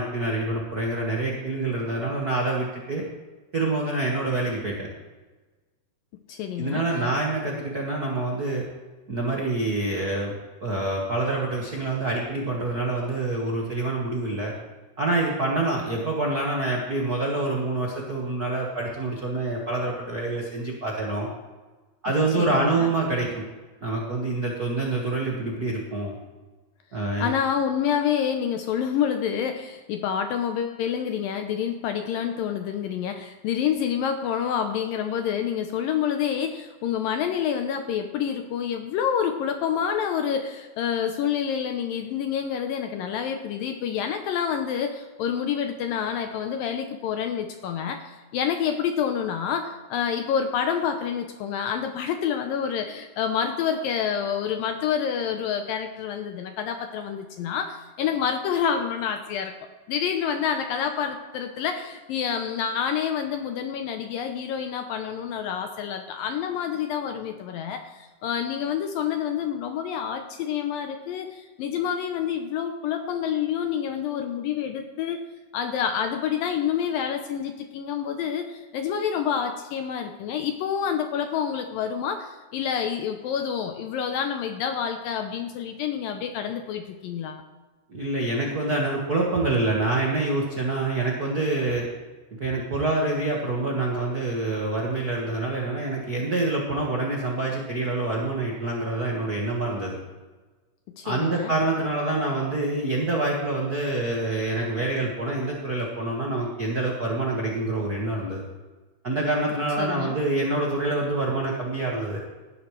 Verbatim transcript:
அப்படி நான் ரெடி பண்ண போறேங்கிற நெறைய கேள்விகள் இருந்ததுனால, நான் அத விட்டுட்டு திரும்ப வந்து நான் என்னோட வேலைக்கு போயிட்டேன். சரிங்க. இதனால நான் என்ன கத்துக்கிட்டேன்னா, நம்ம வந்து இந்த மாரி அ பலதரப்பட்ட விஷயங்கள வந்து அடிக்கடி பண்றதுனால வந்து ஒரு தெளிவான முடிவு இல்ல. ஆனா இது பண்ணலாம். எப்ப பண்ணலான்னா, நான் எப்படி முதல்ல ஒரு மூணு வருஷத்துக்கு முன்னால படிச்சு முடிச்சோனே பலதரப்பட்ட வேலைகள செஞ்சு பார்த்தேனோ, அது வந்து ஒரு சரிங்க. அனுபவமா கிடைக்கும். நமக்கு வந்து இந்த து இந்த துறையில இப்படி இப்படி இருக்கும். அ ஆனா, உண்மையாவே நீங்க சொல்லும்பொழுது, இப்ப ஆட்டோமொபைலுங்கிறீங்க, திடீர்னு படிக்கலான்னு தோணுதுங்கிறீங்க, திடீர்னு சினிமாக்கு போணும் அப்படிங்கிறம்போது, நீங்க சொல்லும்பொழுதே, உங்க மனநிலை வந்து அப்ப எப்படி இருக்கும்? எவ்ளோ ஒரு குழப்பமான ஒரு அ சூழ்நிலையில நீங்க இருந்தீங்கங்கிறது எனக்கு நல்லாவே புரியுது. இப்ப எனக்கெல்லாம் வந்து ஒரு முடிவெடுத்தேன்னா, நான் இப்ப வந்து வேலைக்கு போறேன்னு வச்சுக்கோங்க. எனக்கு எப்படி தோணும்னா, அ இப்போ ஒரு படம் பார்க்குறேன்னு வச்சுக்கோங்க. அந்த படத்துல வந்து ஒரு அ மருத்துவர் கே ஒரு மருத்துவர் ஒரு கேரக்டர் வந்ததுன்னா, கதாபாத்திரம் வந்துச்சுன்னா, எனக்கு மருத்துவர் ஆகணும்னு ஆசையா இருக்கும். திடீர்னு வந்து அந்த கதாபாத்திரத்துல எம் நானே வந்து முதன்மை நடிகையா, ஹீரோயினா பண்ணணும்னு ஒரு ஆசைலாம் இருக்கு. அந்த மாதிரி தான் வருமே தவிர, அ நீங்க வந்து சொன்னது வந்து ரொம்பவே ஆச்சரியமா இருக்கு. நிஜமாவே வந்து இவ்ளோ குழப்பங்கள்லயும் நீங்க வந்து ஒரு முடிவு எடுத்து, அது அதுபடி தான் இன்னுமே வேலை செஞ்சுட்டு இருக்கீங்கம்போது, நிஜமாவே ரொம்ப ஆச்சரியமா இருக்குங்க. இப்பவும் அந்த குழப்பம் உங்களுக்கு வருமா? இல்ல இ போதும் இவ்வளோதான் நம்ம இதான் வாழ்க்கை அப்படின்னு சொல்லிட்டு நீங்க அப்படியே கடந்து போயிட்டு இருக்கீங்களா? இல்ல எனக்கு வந்து அந்த குழப்பங்கள் இல்ல. நான் என்ன யோசிச்சேன்னா, எனக்கு வந்து இப்ப எனக்கு பொருளாதார ரீதியா அப்ப ரொம்ப நாங்க வந்து வறுமையில இருந்ததுனால என்னன்னா, எனக்கு எந்த இதுல போனா உடனே சம்பாதிச்சு பெரிய அளவுல வருமானம் ஈட்டலாங்கிறது தான் என்னோட எண்ணமா இருந்தது. அந்த சரிங்க. காரணத்தினால தான் நான் வந்து எந்த வாய்ப்புல வந்து எனக்கு வேலைகள் போனா, எந்த துறையில போனோம்னா, நமக்கு எந்த அளவுக்கு வருமானம் கிடைக்குங்கிற ஒரு எண்ணம் இருந்தது. அந்த காரணத்தினால தான் நான் சரிங்க. வந்து என்னோட துறையில வந்து வருமானம் கம்மியா இருந்தது.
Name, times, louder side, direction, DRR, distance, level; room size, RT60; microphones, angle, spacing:
voice 1, 0.0-3.0 3.5-4.9 6.6-8.6 9.1-10.3 10.6-14.5 15.0-21.3 22.0-23.4 23.8-26.1 26.9-27.3 87.9-91.8 92.4-100.0 101.0-108.4 109.0-112.2, right 2 dB, 60° right, -2 dB, 0.9 m, -26 dB
voice 2, 6.3-6.9 22.4-22.9 27.2-75.2 75.5-87.4 101.0-101.5 109.8-110.2, left 8 dB, 80° left, 6 dB, 2.2 m, -28 dB
18.0 x 12.0 x 3.2 m, 1.3 s
omnidirectional pair, 4.7 m